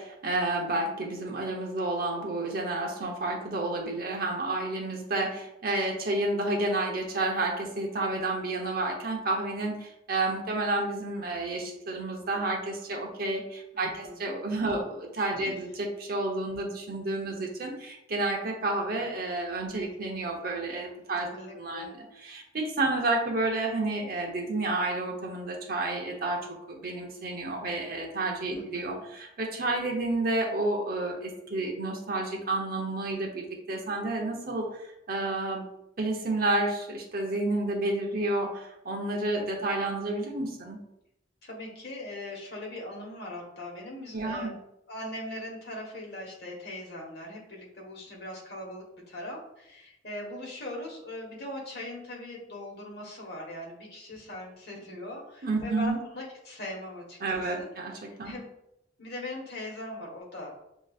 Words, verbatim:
Eee, belki bizim aramızda olan bu jenerasyon farkı da olabilir. Hem ailemizde, eee, çayın daha genel geçer, herkese hitap eden bir yanı varken kahvenin, eee, muhtemelen bizim, eee, yaşıtlarımızda herkesçe okay, herkesçe tercih edilecek bir şey olduğunu da düşündüğümüz için genellikle kahve, eee, öncelikleniyor böyle bu tarz durumlarda. Peki sen özellikle böyle, hani, eee, dedin ya, aile ortamında çay daha çok benimseniyor ve, eee, tercih Hı hı. ediliyor. Ve çay dediğinde o, ııı, eski nostaljik anlamıyla birlikte sende nasıl, aaa, resimler, işte, zihninde beliriyor? Onları detaylandırabilir misin? Tabii ki, eee, şöyle bir anım var hatta benim. Biz, Ya. eee, annemlerin tarafıyla, işte, teyzemler hep birlikte buluşunca biraz kalabalık bir taraf. Eee, buluşuyoruz. Eee, bir de o çayın tabii doldurması var. Yani bir kişi servis ediyor Hı ve ben hı. bunu hiç sevmem Evet, açıkçası. gerçekten. Bir de benim teyzem var, o da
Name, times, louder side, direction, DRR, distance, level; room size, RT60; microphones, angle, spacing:
voice 1, 0.0-35.7 36.0-40.8 44.1-44.6 55.4-56.0 57.2-58.3, right 2 dB, 50° right, 1 dB, 0.9 m, -30 dB
voice 2, 13.7-14.2 14.7-14.8 15.4-15.6 21.3-21.9 28.5-28.9 41.4-44.5 44.9-57.7 58.2-58.5 59.0-60.7, left 1 dB, 55° left, -2 dB, 1.4 m, -40 dB
6.3 x 3.0 x 2.4 m, 0.84 s
head